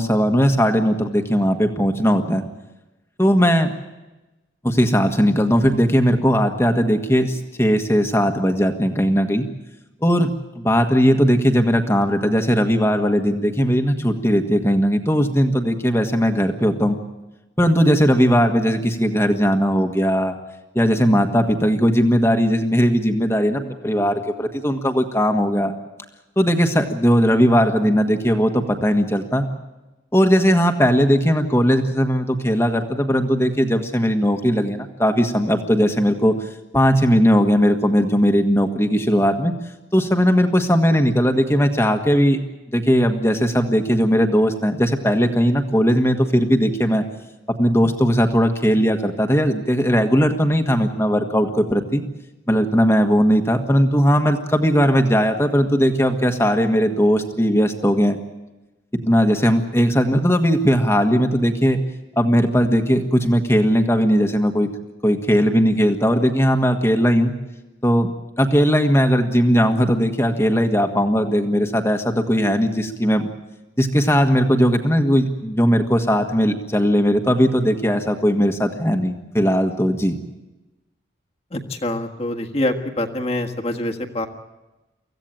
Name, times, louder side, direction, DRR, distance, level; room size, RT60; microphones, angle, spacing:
voice 1, 0.0-2.4 3.2-3.8 4.6-9.5 10.0-17.0 17.6-20.3 20.7-25.7 26.4-29.5 30.1-36.3 36.7-39.5 39.9-42.4 42.7-47.0 47.6-52.0 52.5-58.2 59.0-61.8 62.2-64.7 65.0-67.3 67.8-68.1 68.4-73.3 73.8-80.2, equal, 15° left, 5 dB, 1.5 m, -18 dB
voice 2, 81.5-84.3, left 1 dB, 30° left, 3 dB, 1.6 m, -25 dB
24.5 x 15.5 x 9.0 m, 1.1 s
head